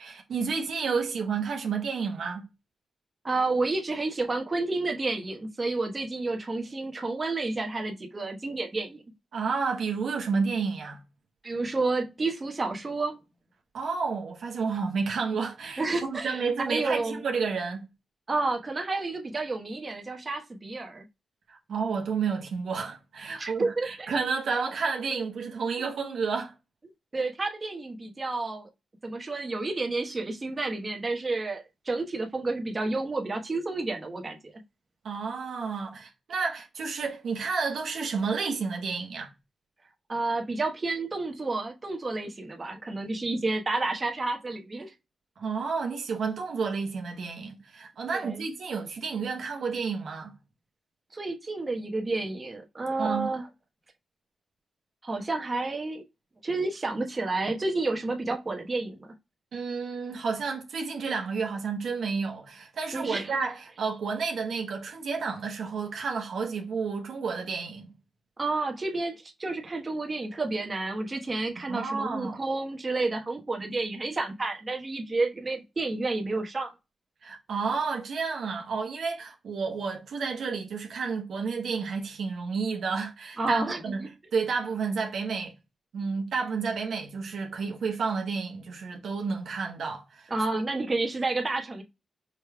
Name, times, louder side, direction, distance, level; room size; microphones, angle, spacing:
voice 1, 0.0-2.5 9.3-11.0 13.7-17.9 21.5-26.5 35.0-39.3 45.4-50.3 53.0-53.3 59.5-67.9 71.6-72.4 77.2-85.5 85.9-90.6, right 5 dB, 75° right, 1.0 m, -31 dB
voice 2, 3.2-9.0 11.4-13.2 15.8-17.2 18.3-21.0 23.3-24.1 27.1-28.7 29.0-34.4 40.1-44.9 48.1-48.4 51.1-53.5 55.0-56.0 56.4-59.1 62.9-63.4 68.4-76.7 83.4-84.1 90.3-91.8, right 3 dB, 40° right, 1.2 m, -30 dB
5.2 x 3.2 x 2.2 m
supercardioid pair, 50°, 0 cm